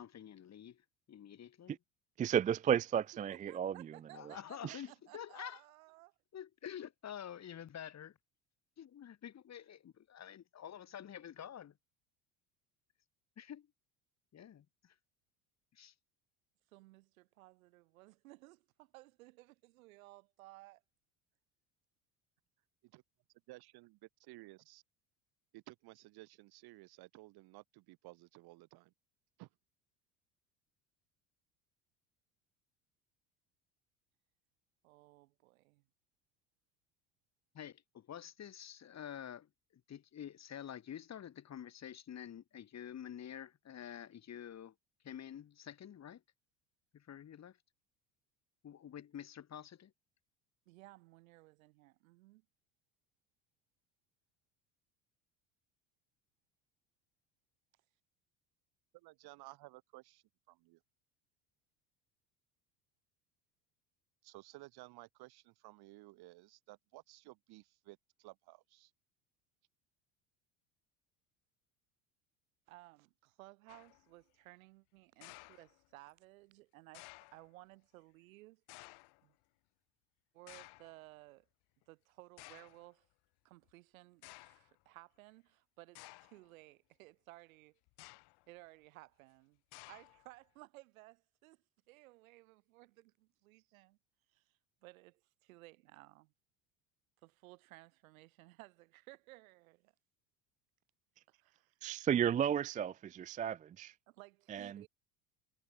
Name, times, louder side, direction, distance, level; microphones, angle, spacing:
voice 1, 0.0-1.8 4.1-5.6 6.3-8.2 8.8-11.8 13.4-13.7 14.3-14.9 15.7-15.9 37.5-44.7 45.0-46.2 46.9-47.6 48.6-49.9, left 9 dB, 40° left, 3.4 m, -48 dB
voice 2, 2.2-3.7 4.6-4.8 101.8-103.9 104.5-104.8, right 9 dB, 20° right, 0.3 m, -33 dB
voice 3, 3.3-6.1 16.7-20.8 34.8-35.8 50.6-52.4 72.7-77.0 77.3-78.6 79.2-79.3 80.3-81.5 81.9-83.1 83.4-87.8 88.5-89.6 89.9-94.0 94.3-96.3 97.2-99.9 101.3-102.1 104.1-104.9, right 21 dB, 85° right, 3.5 m, -58 dB
voice 4, 23.5-24.8 25.5-28.9 29.4-29.5 58.9-60.8 64.2-68.9, right 21 dB, 65° right, 7.5 m, -56 dB
sound 1, 73.7-74.1 75.2-76.1 76.9-77.5 78.7-79.3 80.5-81.0 81.8-81.9 82.4-82.9 83.7-83.8 84.2-84.7 86.0-86.5 87.9-88.5 89.7-90.3, left 27 dB, 70° left, 5.1 m, -55 dB
supercardioid pair, 90°, 40 cm